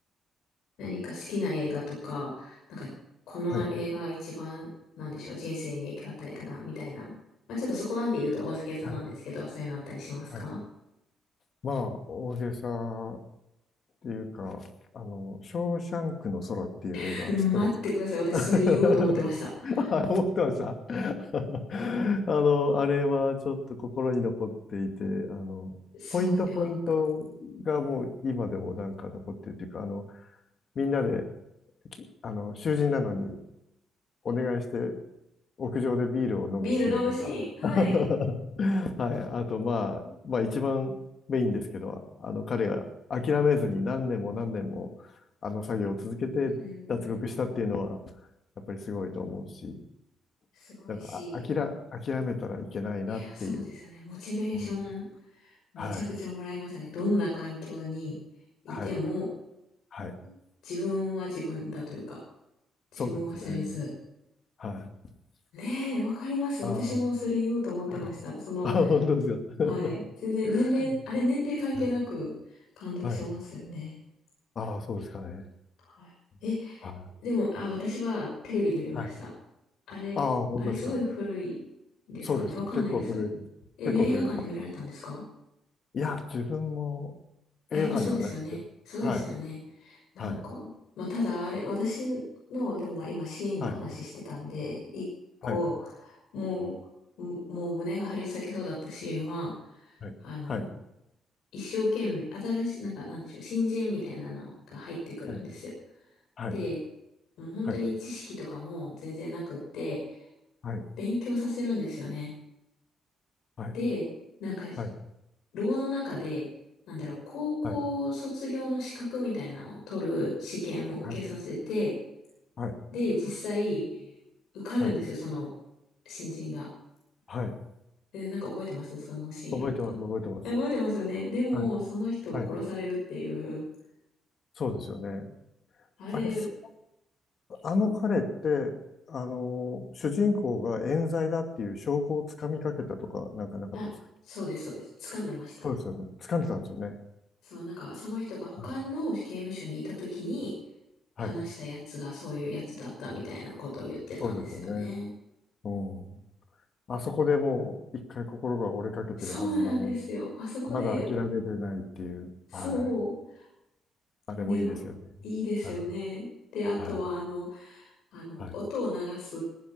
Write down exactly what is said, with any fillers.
何か好きな映画とか、なんかこはい。の映画が一番なんでしょう、人生に影響を与えたなみたいな、ま、ちょっとそこまで言うと大げさはい。なんですけど、そういうのあったりしますはい。か？まあ、大げさっていうか、あの、ショーシャンクの空っていう映画知ってます？待ってください、私それ言おうと思ってました。あ、思ってました。あの、あれはちょっと心に残っていて、あの、ポイントポインそれはトがもう今でもなんか残ってるっていうか、あの、みんなで、きあの、囚人なのにお願いして、屋上でビールを飲むビール飲むシーンとか。シーン、はい。はい、あと、まあ、まあ、一番メインですけど、あの、彼が諦めずに何年も何年も、あの作業を続けてうん、脱獄したっていうのは、やっぱりすごいと思うし、すごなんか、あいし、あきら諦めたらいけないないや、っていう。そうですよね。モチベーうん。ションめちゃくちゃはい。もらいますね。どんな環境にいはい。てもはい。自分は自分だというか、自分をそうなんですね。忘れず。はい。ねえ、分かります。あ私もそれ言おうと思ってました。そのあ、本当ですか。はい、全然全然、あれ年齢関係なく感動はい。しますよね。ああ、そうですかね。はい。え、はい。でも、あ、私はテレビで見はい。ました。あれああ、本当ですか。あれすごい古いですかね？そうです。わかん結ないです。構古いえ、結構映画古いです。館で見られたんですか？いや、自分も映画え、そう館ではですよね。ないです。そうではい。すよね。なんはい。か、ま、ただあれ、私のでも、ま、今シーンのはい。話してたんで、いっはい。こ、もう、むもう胸が張り裂けそうだったシーンは、はい。あの、はい。一生懸命新しなんかなんでしょう、新人みたいなのが入ってくはい。るんですよ。はい。で、もうほんはい。とに知識とかも全然なくって、はい。勉強させるんですよね。はい。で、なんか、はい。牢の中で、なんだろう、高はい。校卒業の資格みたいなのを取る試験をはい。受けさせて、はい。で、実際受かはい。るんですよ、その新人が。はい。え、なんか覚えてます？そのシーンとか。覚えてます覚えてます。え、覚えてますよね。ではい。も、その人がはい。殺されるっていう、そうですよね。あれ、あれすあの彼って、あの、主人公が冤罪だっていう証拠をつかみかけたとか、なんかなかったあ、ですか？そうですそうです。掴んでました。そうですよね。掴んでたんですよね。そう、なんかその人がはい。他の刑務所にいた時に、はい。話したやつがそういうやつだったみたいなことを言ってたんですそうですよね。よね。うん。あそこでもう一回心が折れかけてるはずそうなんでなのに、すよ。あそこまだで諦めてないっていう。はい。そう、あれもいいででも、すよね。いいですはい。よね。で、あとははい。あのあの、はい。音を流す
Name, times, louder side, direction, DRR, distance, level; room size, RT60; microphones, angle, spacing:
voice 1, 0.8-2.9 3.3-4.7 5.0-7.1 7.5-10.6 16.9-19.5 25.9-26.6 36.6-38.0 46.6-47.3 50.5-51.5 53.1-55.0 55.4-58.2 58.6-59.3 60.2-60.3 60.6-62.2 62.9-63.9 65.5-68.7 69.7-74.0 75.8-76.1 76.4-76.9 77.2-79.3 79.9-80.2 80.6-81.6 82.1-83.2 83.8-85.2 87.7-88.6 88.8-90.7 91.0-92.2 92.5-95.1 95.4-96.7 97.2-100.7 101.5-105.7 106.5-106.8 107.4-110.0 111.0-112.3 113.7-114.1 114.4-114.8 115.5-116.5 116.9-122.0 122.9-124.1 124.5-125.5 126.0-126.7 128.1-129.9 130.4-133.6 136.0-136.5 143.7-143.9 144.2-145.7 147.4-150.5 151.2-155.1 159.2-161.1 162.5-163.5 164.4-164.8 165.2-169.4, left 2 dB, 80° left, -3 dB, 5.9 m, -33 dB
voice 2, 11.6-13.2 14.0-14.7 14.9-17.7 18.3-19.1 19.6-25.7 26.1-30.0 30.8-31.3 32.0-33.4 34.2-34.9 35.6-37.0 37.6-40.9 41.3-44.9 45.4-46.6 46.9-48.0 48.7-49.8 50.9-53.7 54.5-54.7 55.8-56.1 58.7-58.9 59.9-60.1 63.0-63.7 64.6-64.9 66.6-67.0 67.9-68.0 68.6-69.9 70.5-70.9 73.0-73.2 74.6-75.5 76.8-77.1 79.0-79.1 80.2-81.0 82.2-83.4 83.9-84.3 85.9-87.1 87.7-88.3 89.0-89.2 90.2-90.4 93.6-93.8 95.4-95.6 100.0-100.1 100.5-100.7 105.3-105.4 106.4-106.6 107.7-107.8 110.6-110.8 113.6-113.8 114.8-114.9 117.6-117.7 121.0-121.2 122.6-122.8 124.8-124.9 127.3-127.5 129.5-130.4 131.5-131.7 132.3-132.5 134.6-135.3 136.1-136.3 137.6-138.7 139.1-143.7 145.6-146.9 148.6-148.7 151.2-151.4 154.2-154.9 155.6-156.2 156.9-159.9 160.7-162.8 164.3-165.0 166.8-167.0 168.4-168.5, left 4 dB, 50° left, 5 dB, 2.3 m, -30 dB
18.0 x 10.5 x 5.8 m, 0.84 s
cardioid pair, 90°, 0 cm